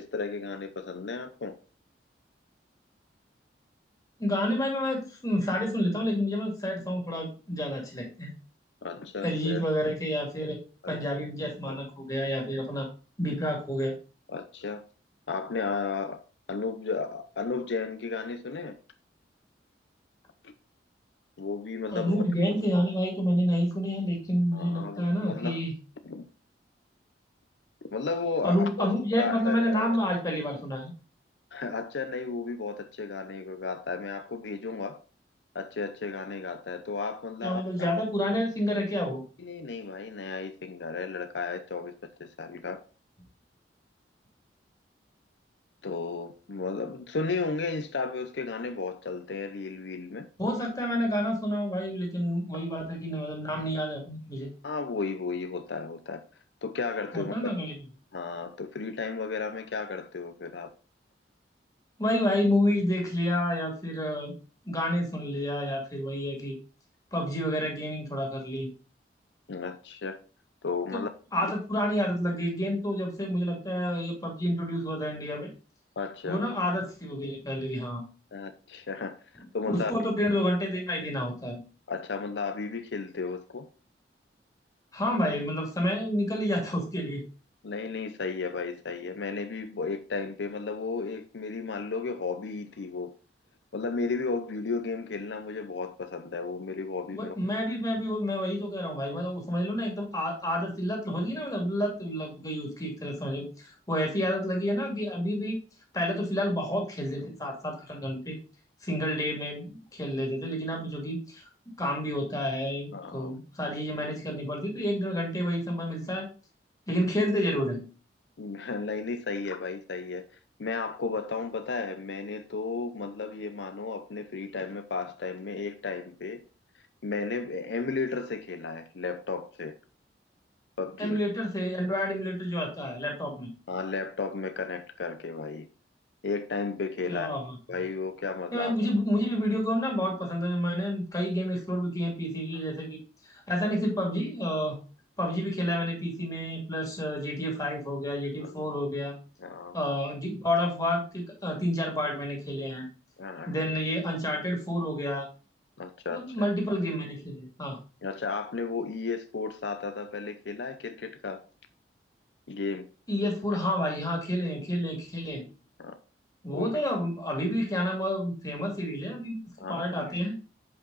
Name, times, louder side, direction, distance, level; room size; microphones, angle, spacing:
voice 1, 0.0-1.6 8.8-9.6 10.8-11.0 11.6-11.8 14.3-14.8 15.3-16.2 16.5-18.8 20.4-20.5 21.4-22.5 24.5-25.6 26.0-26.3 27.9-28.9 29.2-30.0 31.5-35.0 35.5-37.9 39.4-41.9 42.2-42.8 45.8-50.3 54.6-56.2 56.6-57.4 58.1-60.7 69.5-70.2 70.6-71.1 71.4-71.5 76.0-76.4 78.3-79.9 81.9-83.7 87.6-93.1 93.7-97.4 112.9-113.3 118.4-120.2 120.6-126.4 127.0-129.7 130.8-131.2 133.7-135.7 136.2-137.3 137.7-138.7 148.4-148.7 149.4-149.8 153.2-153.5 155.8-156.5 158.0-161.4 162.5-162.9 165.8-166.0 166.5-166.7 169.6-170.3, left 4 dB, 80° left, 0.6 m, -34 dB
voice 2, 4.2-8.3 9.2-10.6 10.9-12.9 13.2-14.0 21.9-25.7 28.4-30.9 37.4-39.2 50.4-54.5 57.1-57.7 62.0-64.3 64.6-66.6 67.1-68.7 70.9-71.0 71.3-75.5 76.2-78.0 79.7-81.6 84.9-87.2 97.2-105.6 105.9-108.4 108.8-111.5 111.8-116.3 116.9-117.8 131.0-133.5 137.1-137.6 138.5-143.0 143.3-144.8 145.2-149.2 149.7-152.9 153.5-155.3 156.1-157.8 163.1-165.5 166.4-169.4 169.7-170.3, equal, 20° left, 2.4 m, -29 dB
8.2 x 5.2 x 4.0 m
head